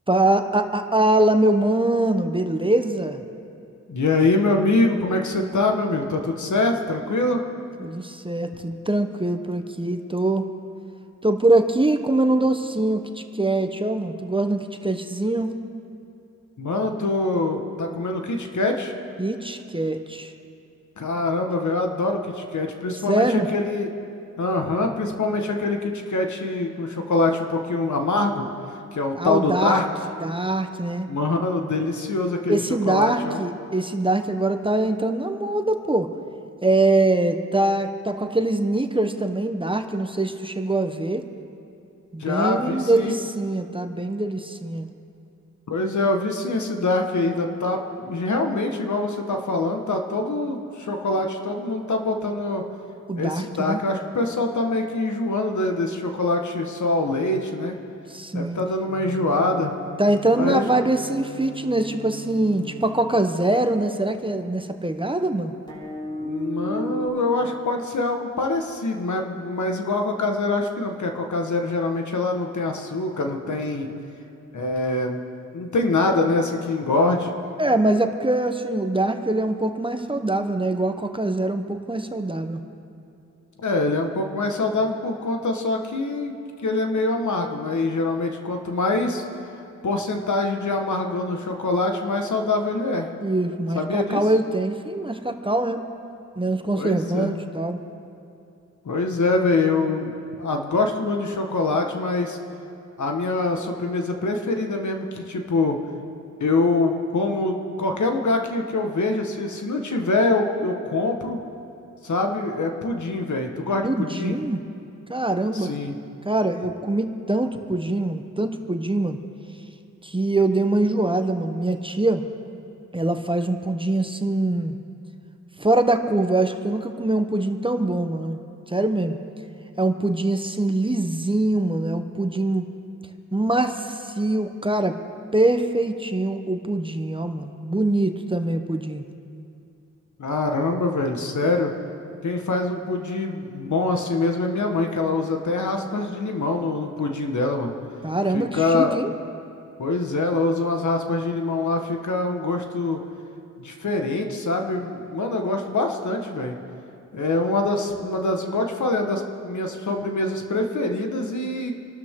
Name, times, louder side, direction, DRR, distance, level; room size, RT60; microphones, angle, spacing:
voice 1, 0.1-3.2 7.8-10.5 11.2-15.5 19.2-20.3 23.1-23.5 29.2-29.8 30.2-31.1 32.5-36.1 36.6-41.2 42.1-44.9 53.1-53.8 58.1-58.6 60.0-65.5 77.6-82.6 93.2-95.8 96.4-97.8 113.8-114.6 115.1-115.7 116.2-119.2 120.0-122.2 122.9-124.8 125.6-128.4 128.7-129.2 129.8-132.6 133.3-135.0 135.3-139.0 148.0-149.1, right 2 dB, 15° right, 7 dB, 1.0 m, -23 dB
voice 2, 3.9-7.4 16.6-18.9 21.0-23.9 24.4-28.5 28.9-29.8 31.1-32.6 32.8-33.4 42.2-43.1 45.7-52.6 53.2-57.8 58.3-59.7 60.4-60.6 66.2-73.9 74.5-75.2 75.5-77.3 83.6-86.3 86.6-89.2 89.8-93.1 93.7-94.2 96.7-97.4 98.8-102.4 103.0-105.8 106.4-111.4 112.0-114.4 115.5-116.0 140.2-141.7 142.2-147.7 148.3-148.9 149.8-153.0 153.6-156.5 157.1-161.7, left 2 dB, 70° left, 3 dB, 1.5 m, -24 dB
sound 1, 58.9-63.9 65.7-67.1, left 1 dB, 15° left, 3.8 m, -36 dB
27.0 x 12.5 x 3.8 m, 2.5 s
cardioid pair, 65°, 31 cm